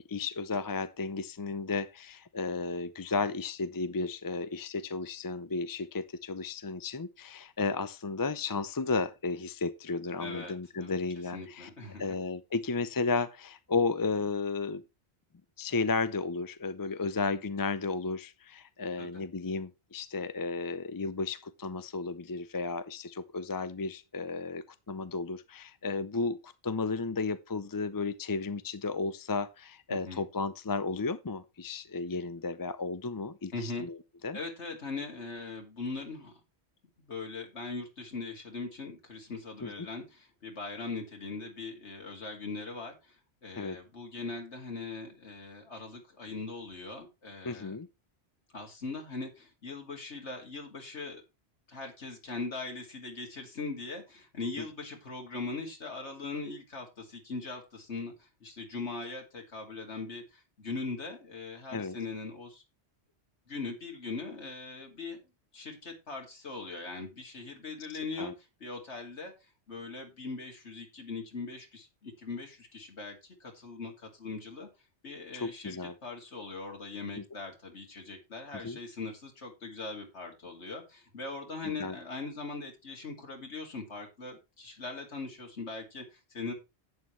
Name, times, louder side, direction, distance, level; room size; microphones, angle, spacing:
voice 1, 0.0-11.7 12.0-14.8 15.6-34.0 34.2-34.4 39.6-39.9 43.6-43.8 47.4-47.9 54.6-54.7 61.7-62.0 68.2-68.3 75.3-76.0 77.2-77.3 78.6-78.8 81.8-82.0, left 4 dB, 30° left, 0.4 m, -33 dB
voice 2, 10.2-10.9 11.3-12.2 19.0-19.2 29.9-30.2 33.5-33.9 34.3-36.4 37.0-47.8 48.5-51.2 51.7-62.6 63.5-65.2 65.5-68.3 68.6-74.7 75.0-86.5, left 3 dB, 85° left, 2.6 m, -40 dB
11.0 x 8.6 x 3.1 m
omnidirectional pair, 1.1 m